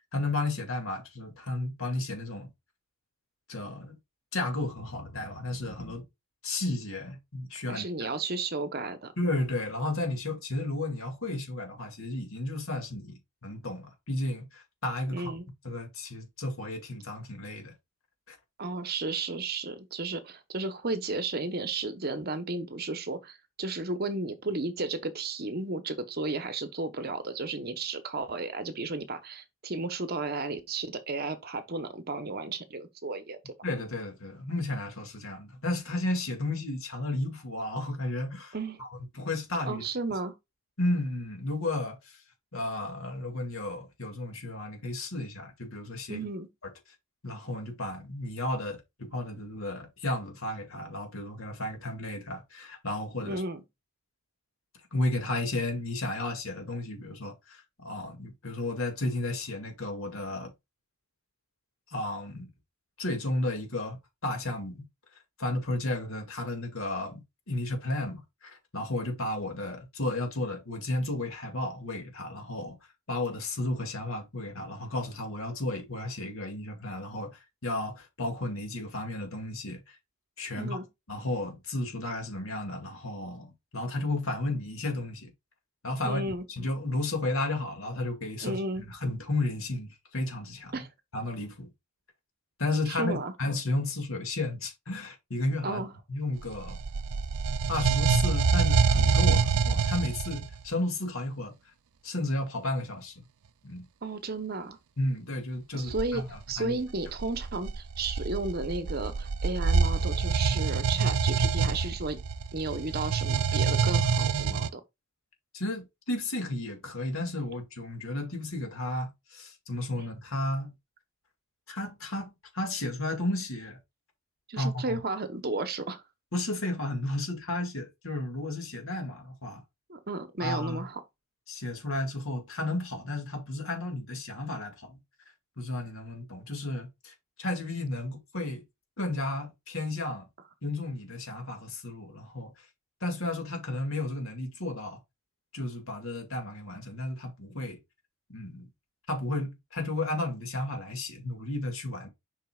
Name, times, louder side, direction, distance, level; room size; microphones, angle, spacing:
voice 1, 0.1-2.5 3.5-4.0 4.3-6.0 6.4-8.1 9.2-15.3 15.6-17.7 18.3-18.4 33.6-38.9 39.1-39.8 40.8-42.1 42.5-46.3 47.2-53.4 54.9-60.5 61.9-62.5 63.0-64.8 65.4-67.2 67.5-72.8 73.1-80.0 80.4-80.8 81.1-85.3 85.8-86.2 86.5-88.6 88.9-90.7 91.1-91.7 92.6-95.8 96.1-96.8 97.7-101.5 102.0-103.1 103.6-103.9 105.0-106.8 115.5-120.7 121.7-123.8 124.6-125.0 126.3-129.6 130.4-130.8 131.5-135.0 135.6-138.6 139.0-140.3 140.6-142.5 143.0-145.0 145.5-147.8 148.3-148.7 149.1-152.1, left 2 dB, 70° left, 2.1 m, -33 dB
voice 2, 7.7-9.1 15.1-15.4 18.6-33.5 38.5-38.8 39.7-40.3 46.1-46.5 53.2-53.6 80.5-80.9 86.0-86.5 88.4-88.9 90.7-90.9 92.9-93.3 95.6-95.9 104.0-104.8 105.7-106.2 106.5-112.2 112.5-114.8 124.5-126.0 129.9-131.0, right 3 dB, 45° right, 0.9 m, -33 dB
sound 1, 96.4-100.5 105.9-106.1 106.9-114.7, right 5 dB, 85° right, 0.5 m, -26 dB
7.4 x 5.6 x 2.3 m
head